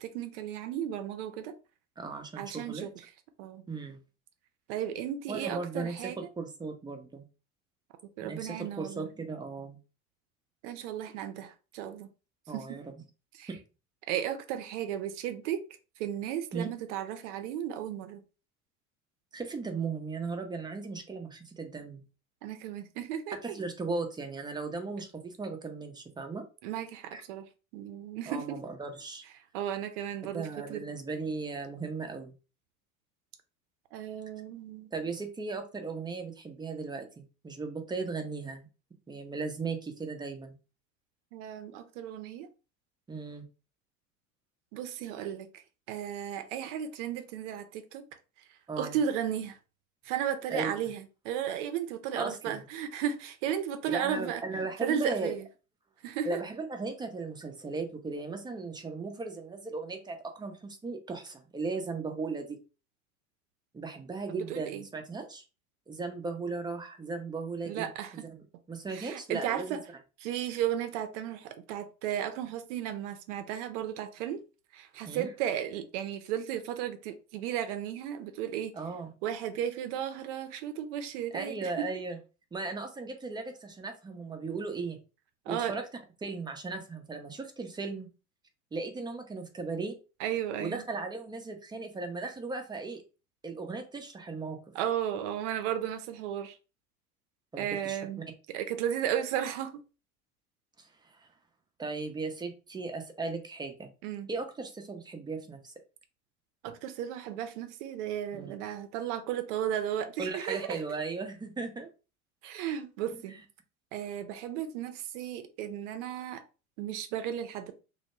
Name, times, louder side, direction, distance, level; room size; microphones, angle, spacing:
voice 1, 0.0-1.5 2.4-3.0 3.4-3.6 4.7-6.2 8.2-9.1 10.6-12.1 12.5-12.8 13.4-13.5 14.1-15.6 16.0-18.2 22.4-23.4 26.6-27.5 27.7-28.6 29.5-30.8 33.9-34.9 41.3-42.5 44.7-48.1 48.8-49.6 50.0-54.4 54.8-55.4 56.0-56.4 64.3-64.8 67.6-68.3 68.9-69.8 70.2-74.4 74.7-78.7 79.2-81.9 85.5-85.7 90.2-90.8 94.7-96.6 97.6-98.2 98.5-99.8 104.0-104.3 106.6-110.8 112.4-113.4 113.9-116.4 116.8-117.7, right 10 dB, 60° right, 0.6 m, -34 dB
voice 2, 2.0-2.9 3.7-4.0 5.3-7.2 8.2-9.8 12.5-12.8 13.5-13.6 16.5-16.7 19.3-22.0 23.4-26.4 27.1-27.2 28.3-29.2 30.2-32.3 34.9-38.7 39.1-40.5 43.1-43.4 48.7-49.0 50.5-50.7 52.1-52.6 53.9-55.3 56.2-62.6 63.7-65.4 65.9-67.9 68.1-68.3 68.7-69.8 75.1-75.3 78.7-79.1 81.3-82.2 82.5-85.0 85.5-85.9 86.2-88.1 88.7-89.9 90.6-93.0 93.4-94.6 97.5-98.0 100.8-101.3 101.8-103.9 104.3-105.7 108.3-108.5 110.2-111.9 113.3-113.4, right 4 dB, 10° right, 0.4 m, -37 dB
2.2 x 2.1 x 2.9 m
hypercardioid pair, 75°, 43 cm